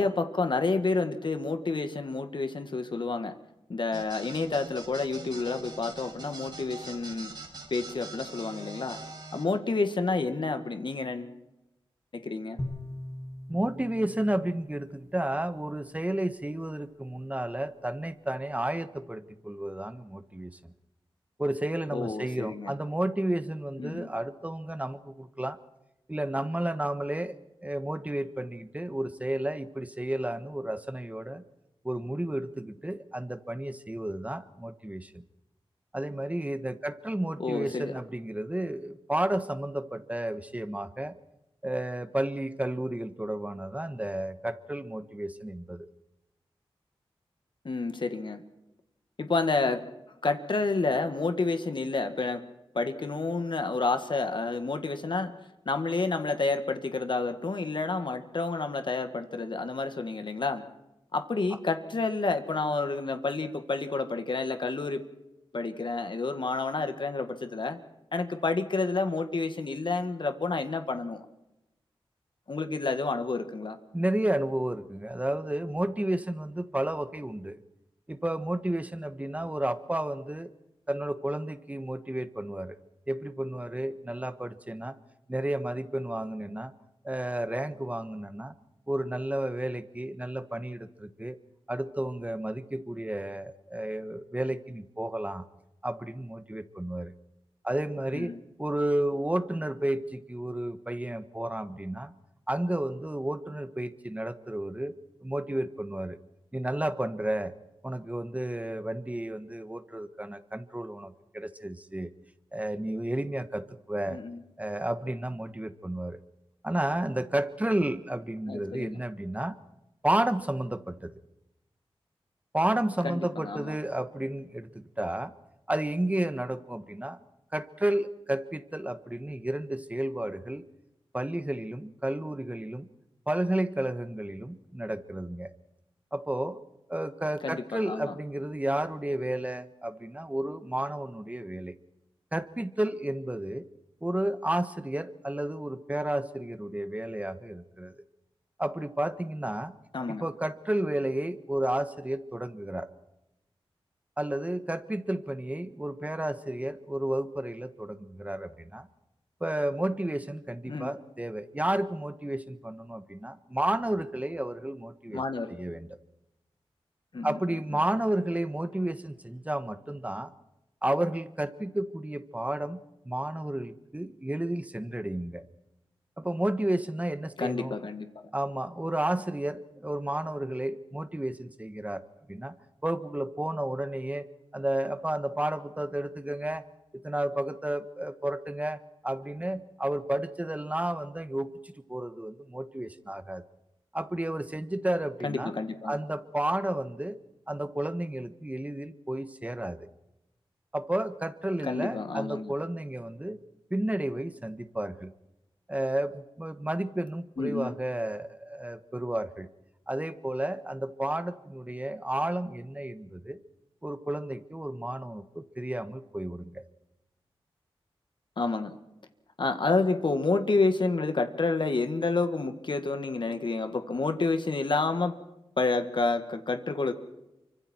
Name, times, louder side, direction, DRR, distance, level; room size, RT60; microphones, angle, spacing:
voice 1, 0.0-3.3 3.7-7.3 7.7-9.0 9.3-11.3 12.1-12.6 21.9-22.7 23.8-24.1 37.4-37.9 47.6-48.4 49.2-49.8 50.2-52.4 52.7-55.3 55.7-60.6 61.1-65.1 65.5-67.8 68.1-71.3 72.5-73.8 98.1-98.4 114.1-114.4 118.5-119.0 123.0-123.7 137.4-138.1 149.9-150.2 160.7-160.9 165.1-165.5 167.1-167.4 177.4-178.3 195.2-196.0 201.6-202.5 207.4-207.7 218.4-218.7 219.4-225.1 225.6-226.9, left 3 dB, 55° left, 8 dB, 2.0 m, -29 dB
sound 1, 3.9-9.4, right 2 dB, 45° right, 7.3 m, -43 dB
sound 2, 12.6-15.9, left 1 dB, 30° left, 6.6 m, -41 dB
voice 2, 13.5-20.7 21.4-25.6 26.1-31.4 31.8-35.2 35.9-41.1 41.6-45.9 73.9-77.6 78.1-80.5 80.9-82.8 83.1-85.0 85.3-86.7 87.0-88.5 88.9-91.4 91.7-95.4 95.8-97.1 97.6-98.3 98.6-102.1 102.5-104.9 105.2-106.2 106.5-107.5 107.8-112.1 112.5-114.2 114.6-116.2 116.6-119.6 120.0-121.1 122.5-125.3 125.7-127.2 127.5-130.6 131.1-132.9 133.3-135.5 136.1-136.6 136.9-141.7 142.3-143.6 144.0-147.9 148.6-149.7 150.1-152.9 154.2-158.9 159.4-165.2 165.5-165.9 167.2-170.3 170.8-172.8 173.0-175.4 176.2-177.8 178.3-182.5 182.8-184.2 184.5-186.6 187.0-193.4 193.9-195.5 195.8-197.2 197.5-199.9 200.7-203.4 203.7-205.1 205.7-209.5 209.9-213.4 213.8-216.7, right 1 dB, 15° right, 10 dB, 1.4 m, -32 dB
29.5 x 25.0 x 4.6 m, 0.92 s
wide cardioid pair, 80°, 10 cm